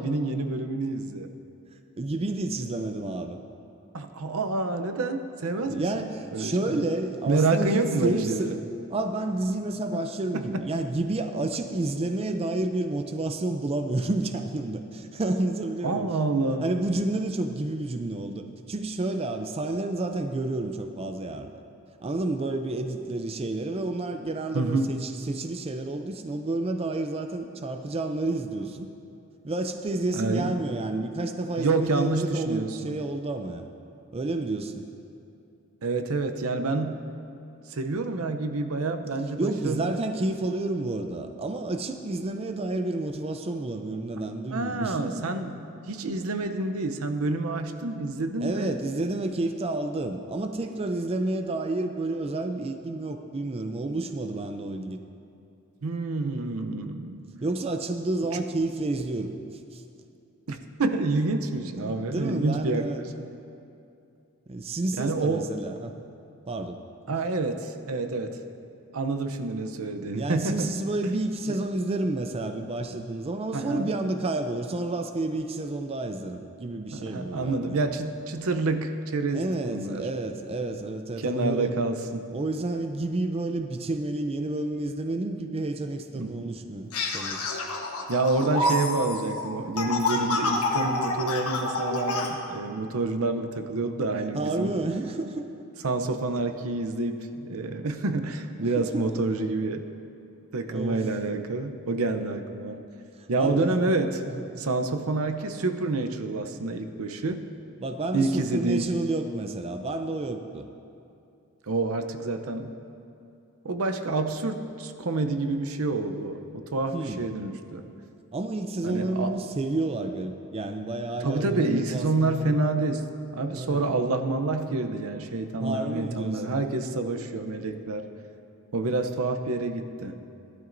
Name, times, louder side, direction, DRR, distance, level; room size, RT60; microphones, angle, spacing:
voice 1, 0.0-1.3 3.9-6.0 6.3-6.8 7.3-8.6 10.3-10.7 15.8-16.7 24.5-24.9 30.1-30.6 31.6-33.0 35.8-37.1 37.7-40.0 44.5-45.6 45.9-48.8 55.8-57.2 58.3-58.4 60.5-63.1 65.0-65.5 67.1-68.4 68.9-70.7 71.0-71.1 71.5-71.6 73.5-73.9 76.9-80.1 81.2-82.3 86.1-86.5 88.1-94.7 95.8-99.9 100.5-102.8 103.3-104.2 104.6-107.5 108.1-108.9 111.7-112.7 113.6-117.9 118.8-119.3 121.2-123.0 123.3-128.1 128.7-130.2, right 3 dB, 75° right, 7 dB, 0.7 m, -28 dB
voice 2, 1.9-3.4 5.7-8.6 8.9-16.1 16.6-21.6 22.0-28.9 29.4-33.7 34.1-34.8 39.4-45.3 48.4-55.0 57.4-59.8 61.7-63.0 64.5-65.9 66.5-66.8 67.1-67.2 70.1-77.8 79.3-81.7 82.3-87.5 90.1-90.3 94.3-95.5 98.8-99.0 100.7-101.0 103.2-103.8 104.3-104.4 107.8-110.7 116.9-117.3 118.3-122.6 123.5-123.9 125.6-126.4, right 2 dB, 25° right, 5 dB, 0.4 m, -30 dB
sound 1, 86.9-92.3, left 2 dB, 90° left, 1.1 m, -28 dB
17.0 x 12.0 x 2.6 m, 2.6 s
head